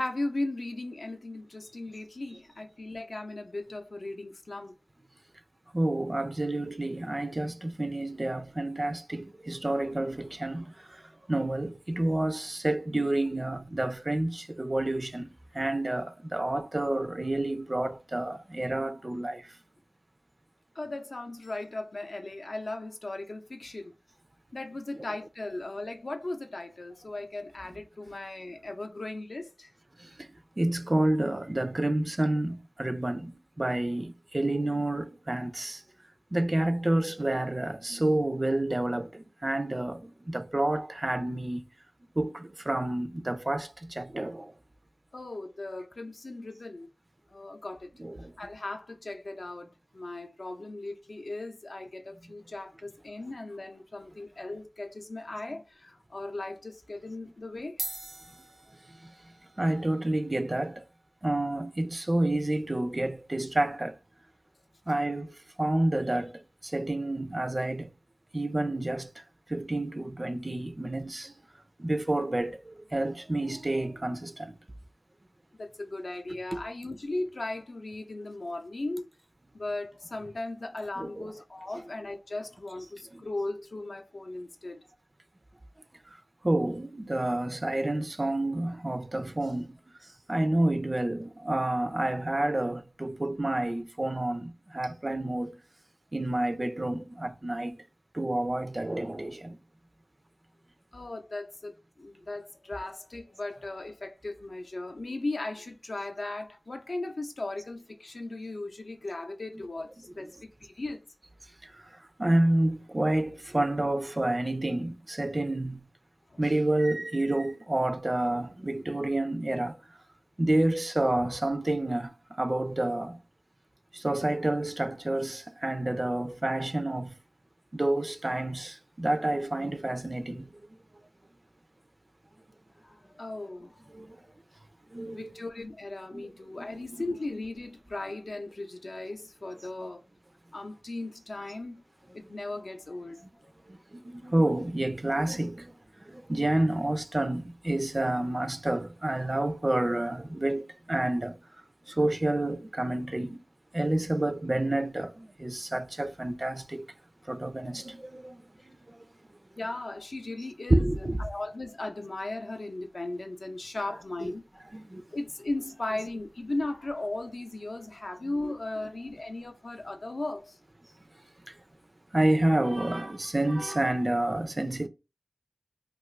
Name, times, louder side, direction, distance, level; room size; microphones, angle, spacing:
voice 1, 0.0-4.7 20.8-23.9 24.5-29.7 45.1-46.9 47.3-47.9 48.4-57.8 58.2-58.3 75.5-79.1 79.5-84.8 100.9-111.1 116.3-116.4 121.2-121.3 132.8-134.0 135.1-140.1 140.5-141.8 142.1-143.2 159.6-164.4 165.1-170.6, left 2 dB, 70° left, 0.5 m, -37 dB
voice 2, 5.7-11.0 11.3-15.3 15.5-19.5 30.0-30.3 30.6-35.8 36.3-41.6 42.2-44.5 48.0-48.3 59.6-60.8 61.2-64.0 64.9-67.9 68.3-69.1 69.5-71.3 71.8-74.5 76.5-76.6 81.0-81.3 83.1-83.3 86.4-89.7 90.3-95.6 96.1-97.8 98.1-99.6 112.2-115.8 116.4-119.8 120.4-123.2 123.9-127.1 127.7-130.5 133.9-134.2 134.9-135.3 136.1-136.2 136.6-136.7 143.9-145.7 146.1-151.4 151.9-153.4 153.7-156.9 157.3-158.4 160.7-161.2 164.2-164.3 164.7-165.0 172.1-174.9, right 1 dB, 40° right, 0.3 m, -29 dB
sound 1, 56.2-56.4 57.3-57.4 57.6-66.3, right 2 dB, 75° right, 0.7 m, -47 dB
2.4 x 2.3 x 3.1 m
wide cardioid pair, 50°, 0 cm